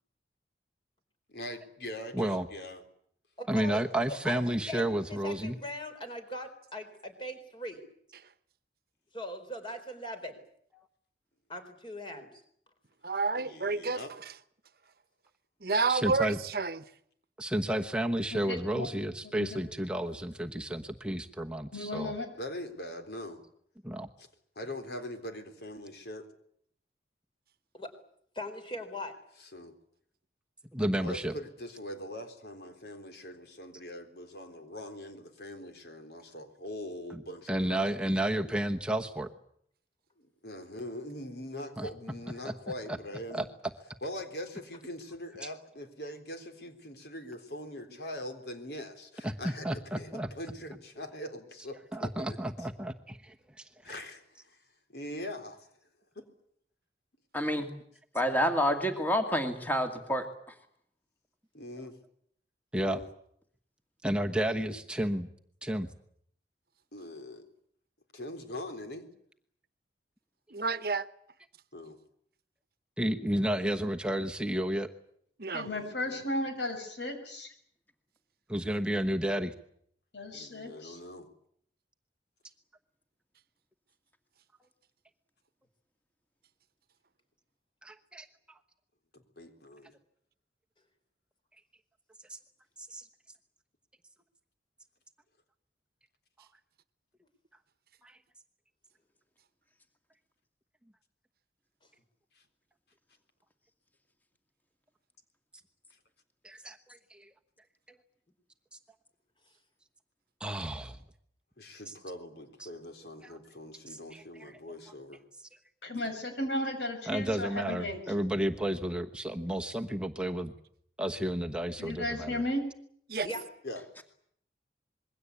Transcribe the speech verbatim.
I, yeah, I well, can, yeah. I mean, I, I family share with Rosie. Round and I got, I, I baked three. So, so that's eleven after two hands. All right, very good. Now Laura's turn. Since I family share with Rosie, it's basically two dollars and fifty cents a piece per month. So that ain't bad, no. No. I don't have anybody to family share. What? Family share what? So the membership. Put it this way: the last time I family shared with somebody, I was on the wrong end of the family share and lost a whole bunch. And of now, money. and now you're paying child support. Uh-huh. Not, not quite, but I am. Well, I guess if you consider if I guess if you consider your phone your child, then yes, I had to pay a bunch of child support. Yeah. I mean, by that logic, we're all paying child support. Mm. Yeah, and our daddy is Tim. Tim. Uh, Tim's gone, isn't he? Not yet. Oh. He he's not. He hasn't retired as C E O yet. No. In my first room, I got a six. Who's going to be our new daddy? Got a six. I don't know. Oh, I should probably play this on headphones so you don't hear my voiceover. For my second round, I got a chance. It doesn't matter. Everybody plays with it. Some, most some people play with us here in the dice, so it doesn't matter. You guys hear me? Yes. Yeah. Yeah.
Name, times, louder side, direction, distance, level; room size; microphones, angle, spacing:
voice 1, 1.3-2.8 13.4-14.1 22.4-23.4 24.2-24.3 24.6-26.3 29.4-29.7 31.0-38.0 40.2-43.5 44.0-52.7 53.8-54.6 54.9-55.7 56.2-56.3 61.5-61.9 62.7-63.1 66.9-67.5 68.1-69.1 71.7-72.0 75.6-76.2 80.3-81.3 89.1-89.9 111.6-115.2 123.6-123.8, left 1 dB, 65° left, 3.9 m, -42 dB
voice 2, 2.1-2.5 3.5-5.6 15.9-16.4 17.4-22.1 23.8-24.1 30.7-31.3 37.1-37.2 37.5-39.3 41.8-41.9 42.4-42.5 43.3-43.4 45.4-45.5 49.2-50.3 51.9-53.7 62.7-63.0 64.0-65.3 65.6-65.9 73.0-74.9 78.5-79.5 87.8-88.3 92.3-92.4 92.8-93.0 98.0-98.2 106.4-107.3 110.4-111.0 111.9-112.0 112.6-112.7 113.2-113.3 113.9-114.6 117.1-120.5 121.0-122.4, right 1 dB, 5° right, 1.1 m, -32 dB
voice 3, 3.4-7.8 9.1-10.4 11.5-12.4 27.7-27.9 28.3-29.1 123.2-123.4, left 1 dB, 25° left, 4.1 m, -40 dB
voice 4, 13.0-14.0 15.6-16.8 70.5-71.1 75.4-75.7 123.1-123.3, right 4 dB, 55° right, 1.1 m, -29 dB
voice 5, 18.3-18.9 19.2-19.6 21.7-22.3 75.5-77.5 80.1-81.0 115.8-118.0 121.8-122.6, left 1 dB, 85° left, 6.8 m, -35 dB
voice 6, 57.3-57.7 58.1-60.3, equal, 10° left, 2.3 m, -28 dB
26.5 x 22.0 x 8.4 m
head